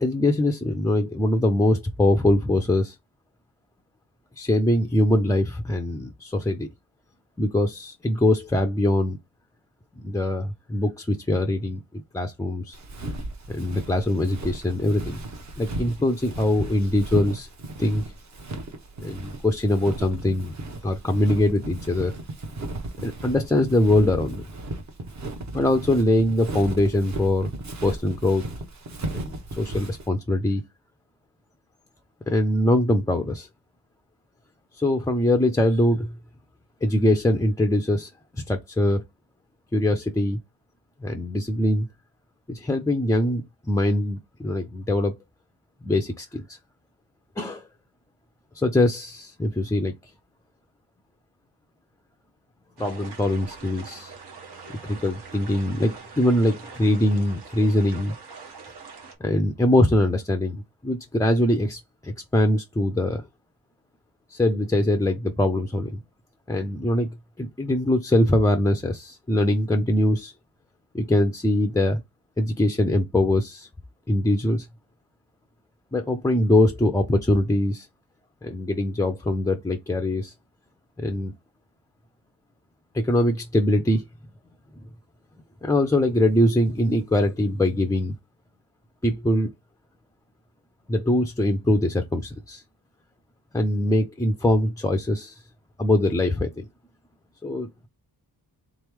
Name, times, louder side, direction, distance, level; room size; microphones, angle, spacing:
voice 1, 0.0-3.0 4.4-6.7 7.4-9.2 10.0-11.8 12.1-12.8 13.5-15.2 15.6-17.5 17.8-18.0 19.0-20.5 20.8-22.1 23.0-24.4 25.5-27.5 27.8-28.4 29.1-30.6 32.3-33.5 34.8-36.1 36.8-39.0 39.7-40.4 41.0-41.9 42.5-45.2 45.8-46.6 47.4-47.6 48.5-49.9 52.8-54.1 54.7-58.1 59.2-63.2 64.3-66.0 66.5-67.1 67.4-70.3 70.9-72.0 72.4-73.7 74.1-74.7 75.9-77.9 78.4-80.3 81.0-81.3 82.9-84.0 85.6-88.2 89.0-89.5 90.9-92.6 93.5-95.4 95.8-96.7 97.4-97.7, left 1 dB, 10° left, 0.3 m, -22 dB
Walk footsteps, 12.7-30.1, right 2 dB, 45° right, 0.9 m, -36 dB
sound 1, 52.8-59.1, right 5 dB, 75° right, 1.4 m, -43 dB
3.5 x 3.1 x 3.4 m
wide cardioid pair, 175°, 39 cm